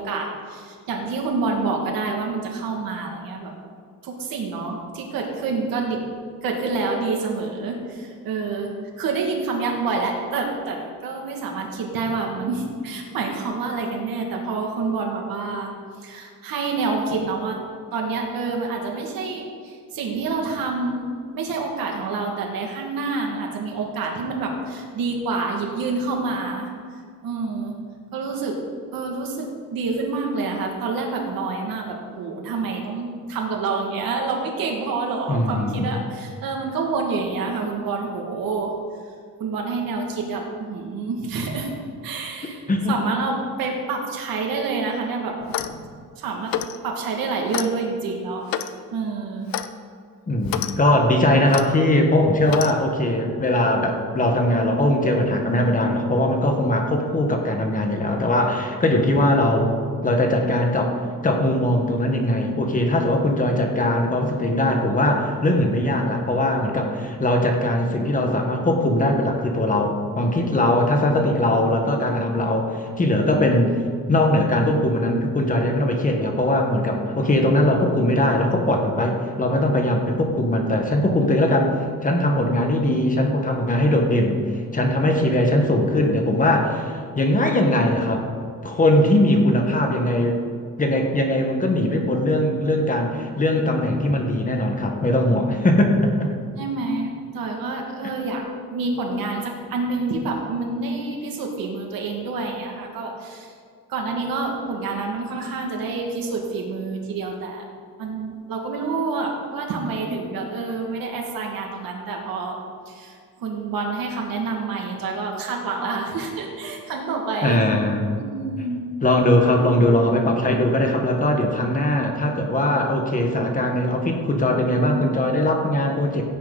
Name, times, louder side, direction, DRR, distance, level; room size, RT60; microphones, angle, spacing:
voice 1, 0.0-3.5 4.0-6.0 6.4-15.7 16.0-17.6 17.9-26.7 27.2-27.7 28.1-28.6 28.9-38.7 39.4-41.7 42.0-42.6 42.9-45.4 45.6-45.8 46.2-46.5 46.8-48.4 48.9-49.5 96.6-98.4 98.7-103.5 103.9-107.6 108.0-112.6 112.9-117.6 118.2-118.9, right 4 dB, 85° right, 1 dB, 2.2 m, -27 dB
voice 2, 35.3-35.9 42.7-42.9 50.3-59.7 60.0-73.7 74.1-81.7 82.0-88.2 88.6-90.4 90.8-96.3 98.0-98.1 117.4-118.1 119.0-126.2, left 1 dB, 25° left, 2 dB, 1.4 m, -20 dB
Clock, 45.4-45.8 46.5-46.8 47.5-47.7 48.5-48.7 49.5-49.7 50.4-50.7 51.5-51.7 52.5-52.7, left 11 dB, 90° left, 0.7 m, -28 dB
16.5 x 8.7 x 4.0 m, 2.1 s
cardioid pair, 145°, 34 cm